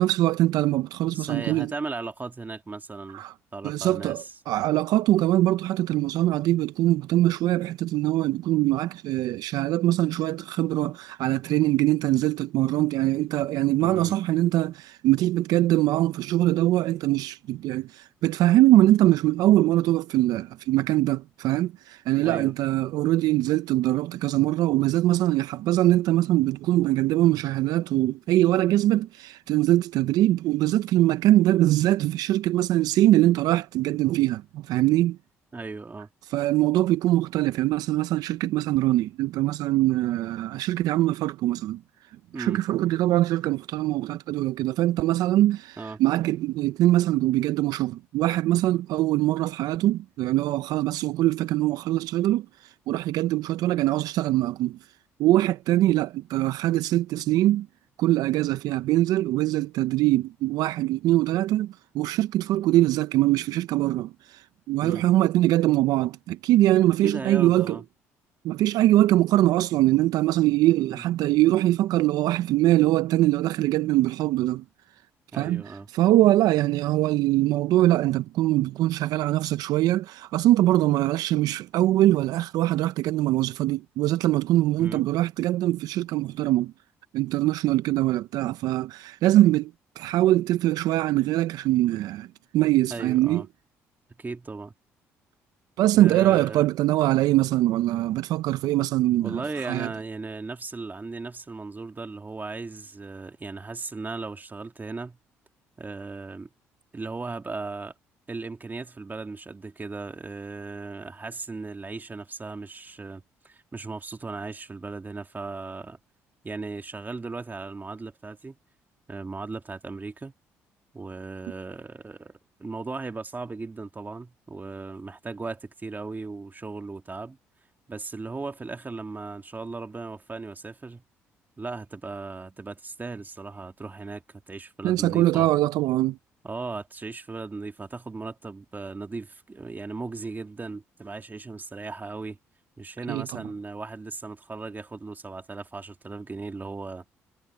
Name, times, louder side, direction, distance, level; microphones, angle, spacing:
voice 1, 0.0-1.7 3.1-3.3 3.6-35.2 36.3-41.8 42.4-52.5 52.9-54.8 55.2-57.7 58.0-67.8 68.4-74.6 75.3-86.7 87.1-92.3 92.5-93.4 95.8-99.9 134.8-136.2 143.1-143.3, right 15 dB, 75° right, 0.7 m, -22 dB
voice 2, 1.1-3.2 3.5-4.3 13.8-14.2 22.1-22.5 35.5-36.1 42.3-42.6 45.8-46.0 64.8-65.0 67.0-67.8 70.8-71.0 75.3-75.9 84.8-85.0 92.9-93.5 94.2-94.7 95.9-96.7 99.1-105.2 105.8-106.5 106.9-107.9 108.3-116.0 116.4-118.6 119.1-120.3 120.9-127.4 127.9-131.0 131.6-135.5 136.4-142.4 142.8-147.0, right 3 dB, 30° right, 2.8 m, -37 dB
hypercardioid pair, 55°, 7 cm